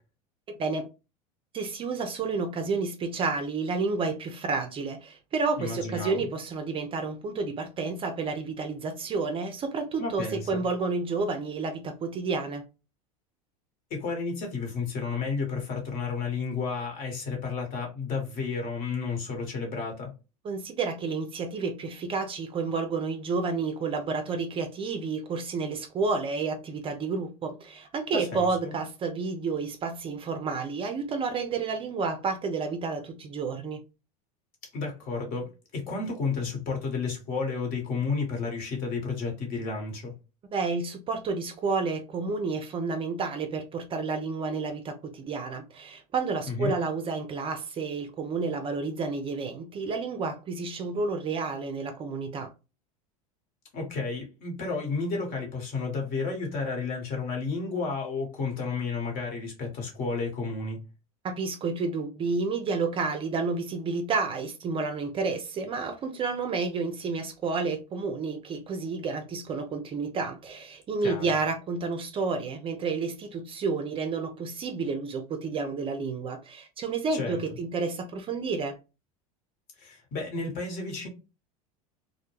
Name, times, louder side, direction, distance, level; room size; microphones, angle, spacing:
voice 1, 1.5-12.6 20.4-33.8 40.5-52.5 61.2-78.8, right 4 dB, 30° right, 0.4 m, -30 dB
voice 2, 5.6-6.2 10.0-10.6 13.9-20.1 28.1-28.8 34.7-40.1 46.5-46.8 53.7-60.8 71.0-71.3 77.1-77.3 79.8-81.1, left 4 dB, 50° left, 1.1 m, -32 dB
2.1 x 2.1 x 3.0 m
hypercardioid pair, 95°, 19 cm